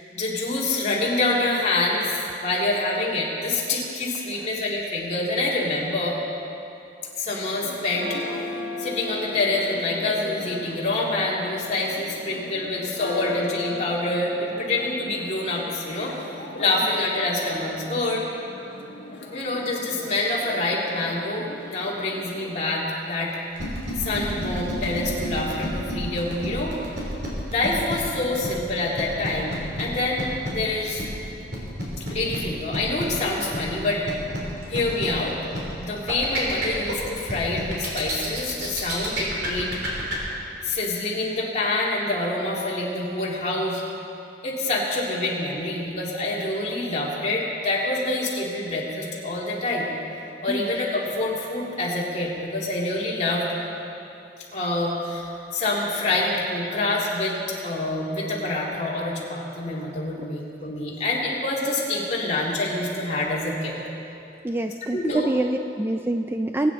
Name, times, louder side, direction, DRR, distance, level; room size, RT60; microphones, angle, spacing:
voice 1, 0.1-6.2 7.2-8.2 8.8-16.2 16.6-18.2 19.3-23.3 24.0-26.8 27.5-31.0 32.0-34.1 34.7-35.3 35.8-39.7 40.6-43.8 44.4-49.9 50.4-53.5 54.5-57.4 57.6-63.8 64.9-65.3, left 2 dB, 40° left, -5 dB, 2.6 m, -26 dB
Church bell, 7.6-22.6, left 2 dB, 80° left, 1.3 m, -37 dB
sound 1, 23.6-40.1, equal, 70° right, 3.4 m, -30 dB
voice 2, 64.4-66.7, right 1 dB, 10° right, 6 dB, 0.3 m, -27 dB
21.5 x 9.3 x 4.1 m, 2.8 s
head